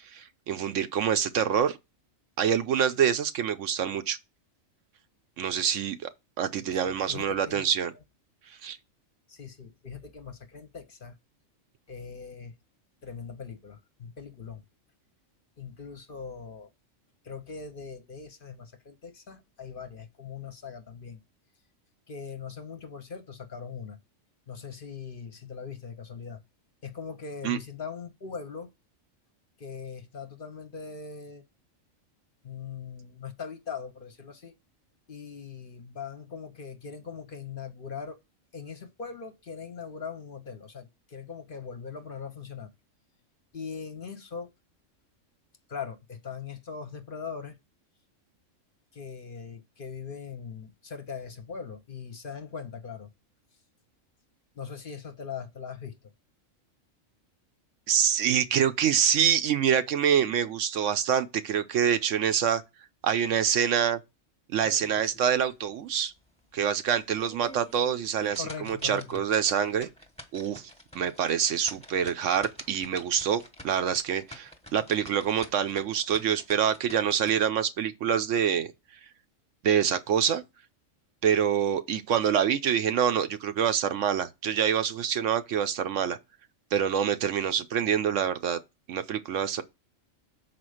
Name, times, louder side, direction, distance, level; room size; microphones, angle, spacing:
voice 1, 0.1-1.8 2.4-4.2 5.4-6.1 6.4-7.9 8.6-8.8 27.4-27.6 57.9-62.6 63.0-64.0 64.5-66.1 66.5-69.9 70.3-70.7 70.9-78.7 79.6-80.4 81.2-86.2 86.7-88.6 88.9-89.6, right 8 dB, 70° right, 1.0 m, -26 dB
voice 2, 6.6-7.6 9.3-11.2 11.9-12.5 13.0-14.6 15.6-16.7 17.2-21.2 22.1-24.0 24.5-26.4 26.8-28.7 29.6-31.4 32.4-34.5 35.1-38.2 38.5-42.7 43.5-44.5 45.7-47.6 48.9-53.1 54.6-56.1 68.4-69.2, left 6 dB, 50° left, 0.8 m, -40 dB
sound 1, 64.5-65.3 65.7-65.8 66.3-66.4 67.0-77.4, equal, 5° left, 1.0 m, -48 dB
6.5 x 4.4 x 6.3 m
omnidirectional pair, 1.3 m